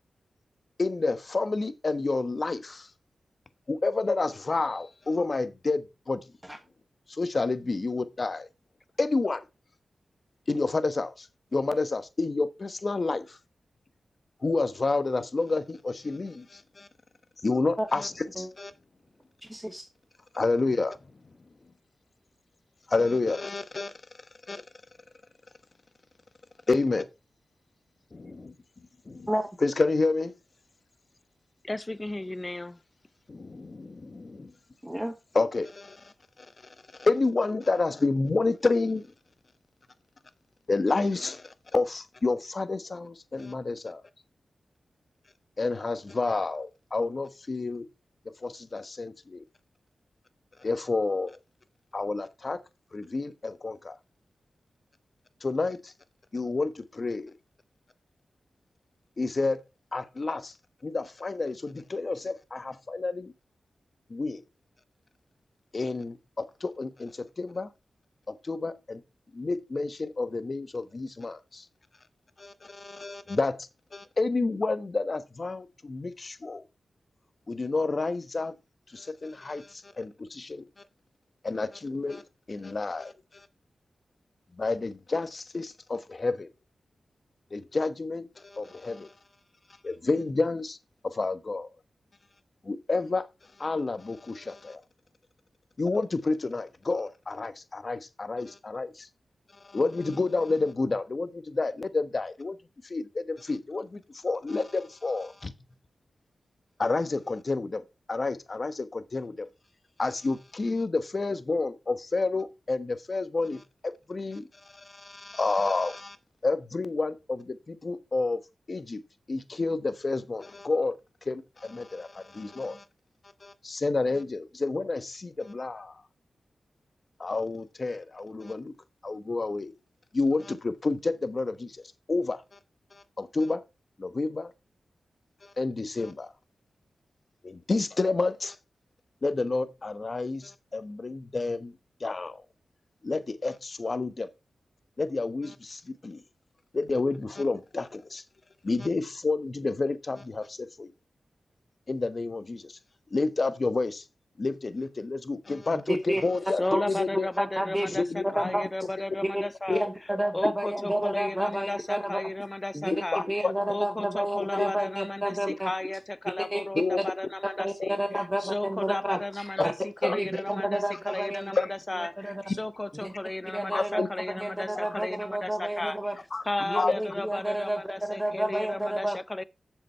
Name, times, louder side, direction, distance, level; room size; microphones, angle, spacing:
voice 1, 0.8-2.9 3.7-6.2 7.1-8.5 9.0-9.4 10.5-11.3 11.5-13.4 14.4-16.9 17.4-18.7 20.3-21.0 22.9-23.9 24.5-24.6 26.7-27.1 28.1-28.5 29.1-29.3 29.6-30.3 33.3-34.5 35.3-36.1 37.0-39.1 40.7-44.0 45.6-47.9 48.4-49.4 50.6-51.4 51.9-52.6 52.9-53.9 55.4-55.9 56.3-57.3 59.2-59.6 59.9-60.5 60.8-63.3 64.1-64.4 65.7-67.7 68.3-69.0 69.3-71.6 72.4-76.6 77.5-78.5 78.9-80.7 81.4-82.2 82.5-83.1 84.6-86.5 87.5-89.1 89.8-90.8 91.0-91.7 92.6-93.3 93.6-94.8 95.8-99.1 99.7-102.6 102.9-105.5 106.8-107.8 108.1-109.5 110.0-114.4 114.7-116.2 116.4-118.4 118.7-119.0 119.3-120.9 121.3-122.8 123.4-125.9 127.2-128.7 129.0-129.7 130.1-131.8 132.1-132.6 132.9-133.6 134.0-134.5 135.4-136.3 137.4-138.6 139.2-141.7 142.0-142.4 143.0-144.3 145.0-146.2 146.7-148.2 148.6-150.9 151.9-152.7 153.1-154.0 154.4-157.3 157.9-158.6 159.7-159.8 163.1-163.5 164.6-164.7 166.7-167.0 167.8-167.9 169.6-169.7 170.0-170.2 171.5-171.7 173.7-174.1 176.3-176.4 176.7-176.9, left 3 dB, 45° left, 1.2 m, -29 dB
voice 2, 19.4-19.9 29.3-29.5 34.8-35.1 155.7-156.2 156.7-156.8 157.4-157.9 158.2-158.6 159.3-162.2 162.7-165.7 166.5-166.6 167.0-167.1 167.6-169.7 170.0-171.5 172.2-172.4 173.0-173.1 173.5-176.1 176.6-179.2, right 1 dB, 10° right, 1.2 m, -30 dB
voice 3, 31.6-32.8 156.5-159.8 160.3-163.3 163.7-176.0 176.4-179.4, left 2 dB, 25° left, 0.7 m, -34 dB
8.0 x 7.4 x 4.5 m
wide cardioid pair, 75°, 0 cm